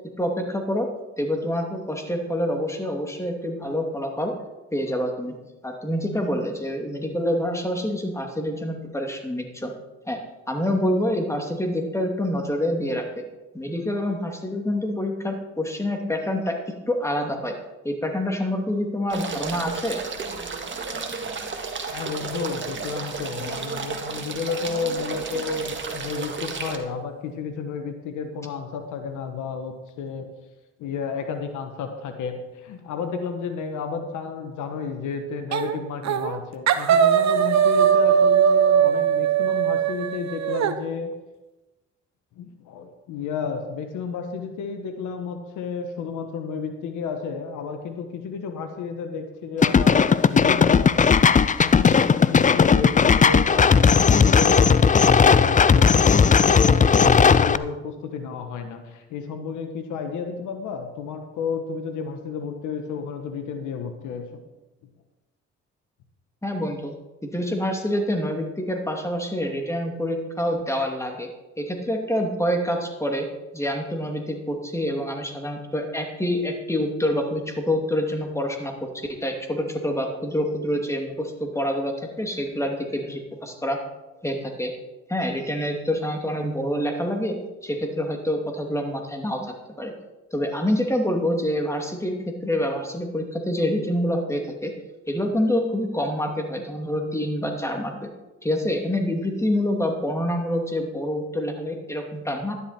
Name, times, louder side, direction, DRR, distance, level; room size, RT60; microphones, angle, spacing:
voice 1, 0.2-0.9 1.2-4.3 4.7-5.3 5.6-9.7 10.1-10.2 10.5-13.2 13.5-16.6 16.9-17.5 17.8-20.0 66.4-66.9 67.3-71.3 71.6-73.3 73.5-83.8 84.2-84.7 85.1-87.3 87.6-89.9 90.3-92.2 92.4-94.7 95.1-98.1 98.4-102.5, left 1 dB, 10° left, 2 dB, 2.7 m, -26 dB
sound 1, 19.1-26.8, right 4 dB, 40° right, 1.9 m, -32 dB
voice 2, 21.9-30.3 30.8-41.1 42.4-51.2 51.6-64.4, left 5 dB, 80° left, 7 dB, 1.3 m, -32 dB
sound 2, 35.5-35.8 36.0-36.4 36.7-40.7, right 8 dB, 65° right, 1.0 m, -20 dB
sound 3, 49.6-57.6, left 6 dB, 25° left, 0.5 m, -16 dB
12.0 x 11.5 x 4.4 m, 1.1 s
supercardioid pair, 65°, 30 cm